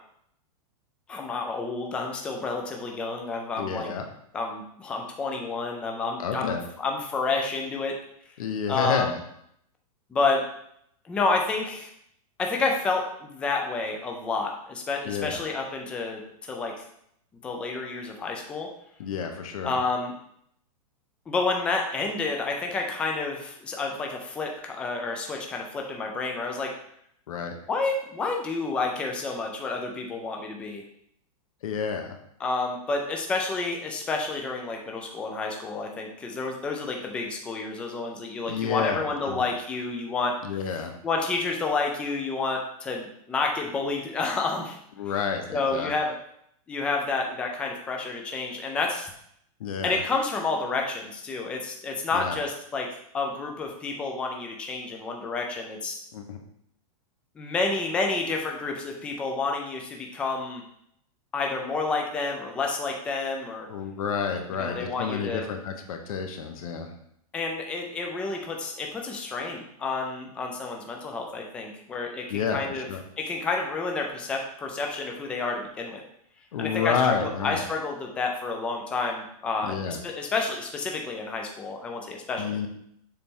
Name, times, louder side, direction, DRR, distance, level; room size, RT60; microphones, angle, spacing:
voice 1, 1.1-3.9 4.3-7.9 8.7-9.1 10.1-10.4 11.0-11.9 12.4-16.7 17.4-18.7 19.6-20.1 21.3-26.7 27.7-30.8 32.4-40.3 41.0-44.8 45.5-46.1 46.7-49.1 49.8-52.9 53.1-56.0 57.4-60.6 61.3-63.7 64.5-65.5 67.3-72.9 73.2-76.0 76.6-82.6, left 3 dB, 5° left, 1 dB, 0.4 m, -29 dB
voice 2, 3.6-4.0 6.2-6.6 8.4-9.2 15.0-15.4 19.0-19.7 27.3-27.5 31.6-32.2 38.5-39.0 39.3-39.4 40.4-40.9 45.0-46.1 49.6-50.0 52.1-52.4 56.1-56.4 63.7-66.9 72.3-73.0 76.5-77.6 79.6-80.0 82.4-82.7, left 6 dB, 65° left, 5 dB, 1.1 m, -30 dB
6.9 x 4.0 x 3.7 m, 0.72 s
supercardioid pair, 170°, 20 cm